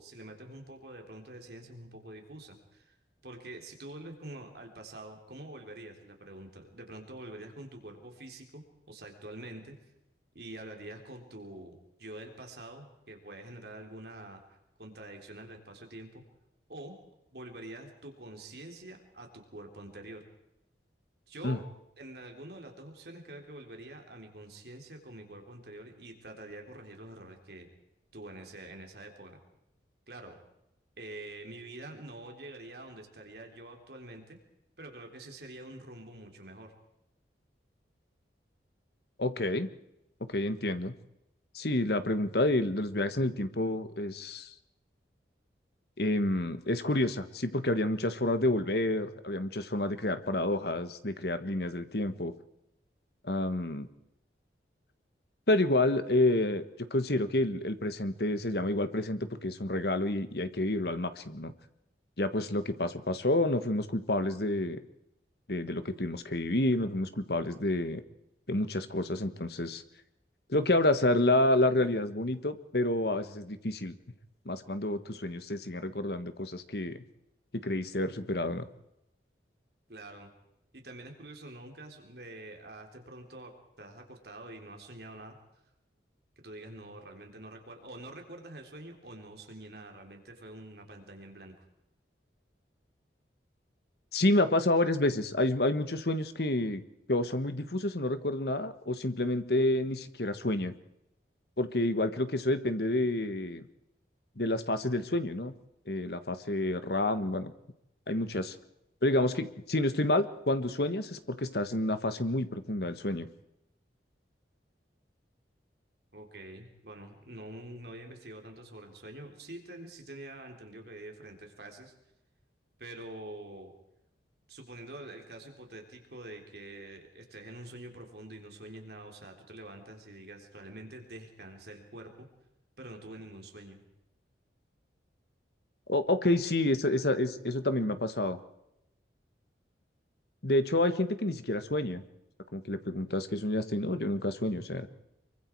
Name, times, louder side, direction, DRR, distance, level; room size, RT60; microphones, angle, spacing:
voice 1, 0.0-3.0 3.2-9.8 10.3-16.2 16.7-17.0 17.3-20.3 21.3-21.7 22.0-27.7 28.1-29.4 30.1-30.4 31.0-34.4 34.8-36.7 79.9-80.3 80.7-83.5 83.8-85.4 86.4-91.5 116.1-121.9 122.8-123.7 124.5-132.3 132.8-133.8, right 1 dB, 60° right, 3 dB, 3.7 m, -46 dB
voice 2, 39.2-39.7 40.3-40.9 41.5-44.5 46.0-52.3 53.2-53.9 55.5-61.5 62.2-64.8 65.5-68.0 68.5-69.8 70.5-74.0 74.4-77.0 77.5-78.7 94.1-96.8 97.1-100.7 101.6-103.6 104.4-105.5 105.9-107.5 108.1-108.6 109.0-113.3 135.9-138.4 140.4-142.0 142.5-144.9, left 1 dB, 60° left, 11 dB, 1.5 m, -29 dB
25.5 x 23.5 x 4.8 m, 0.85 s
head